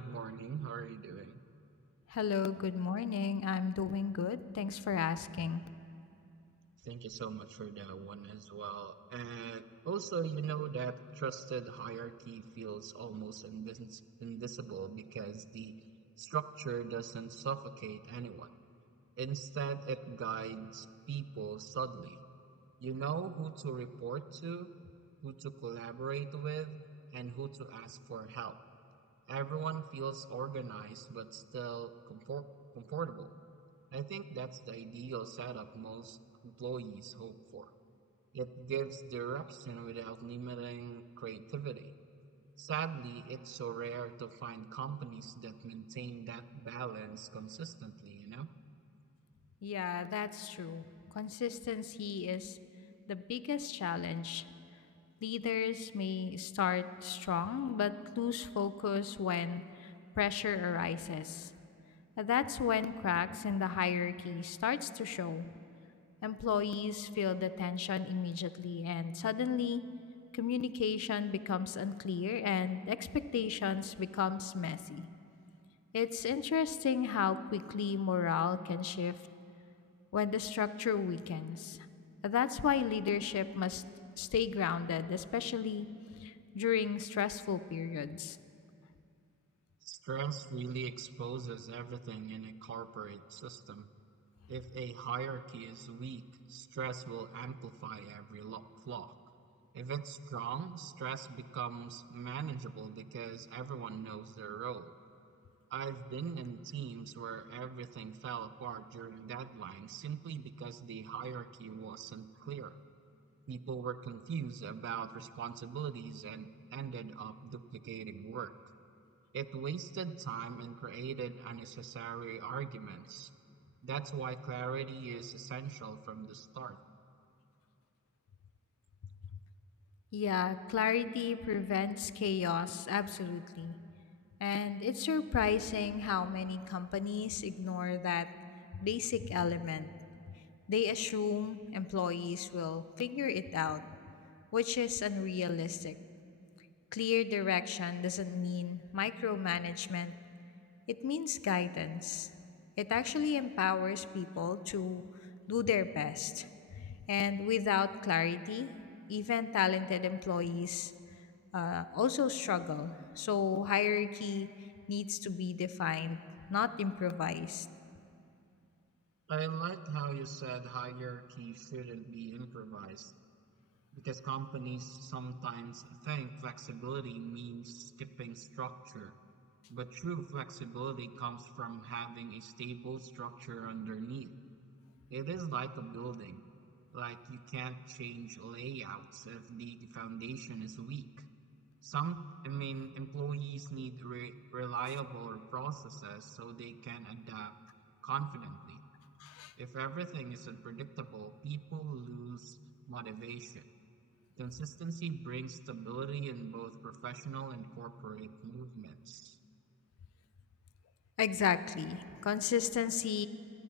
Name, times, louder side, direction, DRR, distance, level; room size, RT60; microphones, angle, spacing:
voice 1, 0.0-1.4 6.8-15.7 16.2-18.5 19.2-22.2 22.8-24.7 25.2-26.8 27.1-28.5 29.3-32.4 32.7-33.3 33.9-36.2 36.4-37.7 38.3-41.9 42.6-48.5 89.8-93.9 94.5-99.2 99.7-104.9 105.7-112.8 113.5-118.5 119.3-123.3 123.8-126.8 169.3-173.1 173.9-179.1 179.7-184.3 185.1-186.4 186.9-191.1 191.8-197.5 198.0-198.8 199.6-202.6 202.9-203.7 204.4-209.4, right 7 dB, 55° right, 14 dB, 0.3 m, -41 dB
voice 2, 2.1-5.6 49.6-50.9 51.1-52.5 53.1-54.4 55.2-59.6 60.2-61.5 62.2-65.5 66.2-69.8 70.3-75.1 75.9-79.2 80.1-81.8 82.2-83.8 84.2-85.9 86.2-88.4 130.1-133.7 134.4-138.3 138.8-139.9 140.7-143.8 144.5-146.0 146.9-150.1 150.9-152.3 152.8-155.0 155.5-156.5 157.1-158.7 159.1-160.9 161.5-164.5 164.9-166.2 166.5-167.7 199.2-199.5 211.2-213.3, left 8 dB, 75° left, 15 dB, 0.3 m, -33 dB
14.5 x 9.6 x 4.2 m, 2.6 s
head